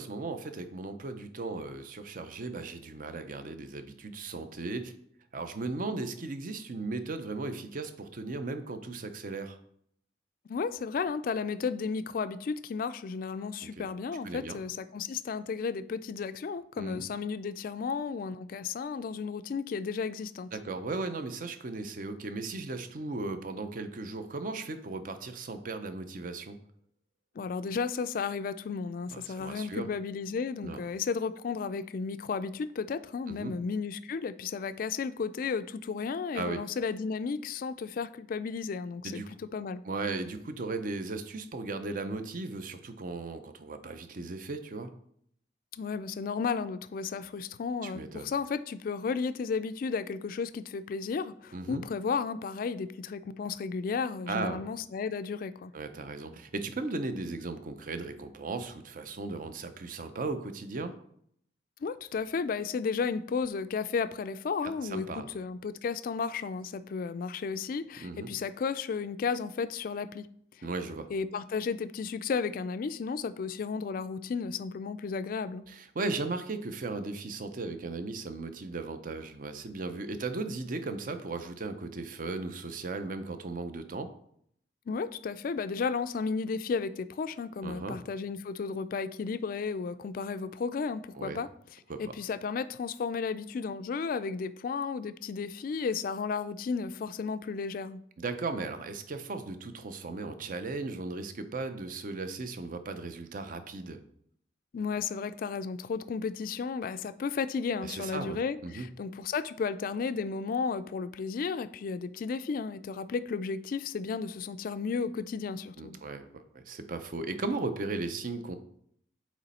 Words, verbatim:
En ce moment, en fait, avec mon emploi du temps euh, surchargé, bah, j'ai du mal à garder des habitudes santé. Alors, je me demande, est-ce qu'il existe une méthode vraiment efficace pour tenir, même quand tout s'accélère? Ouais, c'est vrai, hein, tu as la méthode des micro-habitudes qui marche généralement Ok, super bien. je En connais fait, bien. euh, ça consiste à intégrer des petites actions, hein, comme cinq Hmm. minutes d'étirement ou un encassin, dans une routine qui est déjà existante. D'accord, ouais, ouais, non, mais ça, je connaissais. Ok, mais si je lâche tout euh, pendant quelques jours, comment je fais pour repartir sans perdre la motivation? Bon, alors déjà, ça, ça arrive à tout le monde, hein, ça Ah, sert ça me à rien de rassure. culpabiliser. Donc, Non. euh, essaie de reprendre avec une micro-habitude peut-être, hein, même Mhm. minuscule, et puis ça va casser le côté euh, tout ou rien et Ah oui. relancer la dynamique sans te faire culpabiliser, hein, donc Et c'est du coup, plutôt pas mal. ouais, et du coup, tu aurais des astuces pour garder la motive, surtout quand, quand on voit pas vite les effets, tu vois? Ouais, bah, c'est normal, hein, de trouver ça frustrant. Tu euh. Pour m'étonnes. ça, en fait, tu peux relier tes habitudes à quelque chose qui te fait plaisir ou Mhm. prévoir, hein, pareil, des petites récompenses régulières. euh, Ah, Généralement, ça aide à durer, quoi. ouais, t'as raison. Et tu peux me donner des exemples concrets de récompenses ou de façon de rendre ça plus sympa au quotidien? Ouais, tout à fait. Bah, essaie déjà une pause café après l'effort, Ah, hein, ça ou me parle. écoute euh, un podcast en marchant, hein, ça peut euh, marcher aussi. Et puis, ça Mmh. coche euh, une case, en fait, sur l'appli. Ouais, je vois. Et partager tes petits succès avec un ami, sinon, ça peut aussi rendre la routine simplement plus agréable. Ouais, j'ai remarqué que faire un défi santé avec un ami, ça me motive davantage. Ouais, c'est bien vu. Et t'as d'autres idées comme ça pour ajouter un côté fun ou social, même quand on manque de temps? Ouais, tout à fait. Bah, déjà, lance un mini défi avec tes proches, hein, comme euh, Hein, hein. partager une photo de repas équilibré ou euh, comparer vos progrès, hein, pourquoi Ouais, pas. pourquoi Et puis, pas. ça permet de transformer l'habitude en jeu avec des points ou des petits défis et ça rend la routine forcément plus légère. D'accord, mais alors, est-ce qu'à force de tout transformer en challenge, on ne risque pas de se lasser si on ne voit pas de résultats rapides? Ouais, c'est vrai que tu as raison. Trop de compétition, bah, ça peut fatiguer, hein, Eh, c'est sur la ça, ouais. durée. Mhm. Donc, pour ça, tu peux alterner des moments euh, pour le plaisir et puis euh, des petits défis, hein, et te rappeler que l'objectif, c'est bien de se sentir mieux au quotidien, surtout. Mm, ouais, ouais, ouais, c'est pas faux. Et comment repérer les signes qu'on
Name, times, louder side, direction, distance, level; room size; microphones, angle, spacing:
voice 1, 0.0-4.9 5.3-9.6 13.8-13.9 14.2-14.6 16.8-17.0 20.5-26.6 29.1-29.9 30.6-30.8 33.3-33.5 36.3-36.6 39.0-39.3 39.8-44.9 47.8-48.3 51.5-51.8 54.3-54.6 55.7-60.9 64.6-65.3 68.0-68.3 70.6-71.1 75.7-84.1 87.6-88.0 91.1-91.4 91.9-92.0 98.2-104.0 107.8-108.9 115.8-118.6, right 3 dB, 45° right, 0.6 m, -36 dB
voice 2, 10.5-20.5 27.4-39.2 39.5-39.8 45.7-55.7 61.8-70.3 71.1-75.6 84.9-91.5 92.0-98.0 104.7-116.0, left 5 dB, 50° left, 0.3 m, -33 dB
8.1 x 3.1 x 4.2 m
head